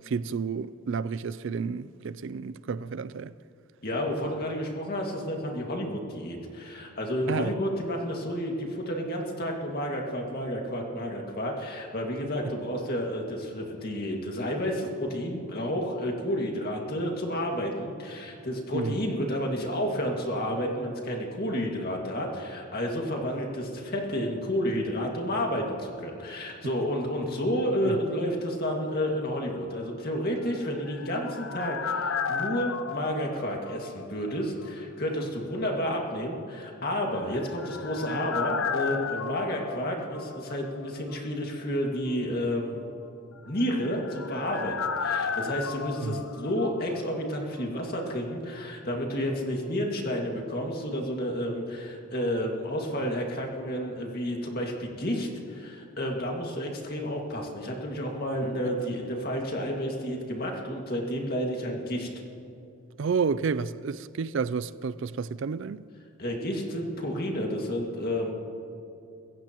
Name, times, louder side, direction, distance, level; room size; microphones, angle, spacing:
voice 1, 0.1-3.3 7.3-7.5 18.7-19.0 27.8-27.9 46.0-46.2 63.0-65.8, right 5 dB, 55° right, 0.4 m, -30 dB
voice 2, 3.8-42.8 43.5-62.1 66.2-68.3, equal, 45° left, 2.0 m, -31 dB
sound 1, 30.5-34.4 34.6-34.7 37.1-40.9 41.1-41.2 43.5-47.3 47.6-47.7, left 6 dB, 65° left, 0.7 m, -34 dB
25.5 x 15.5 x 3.0 m
head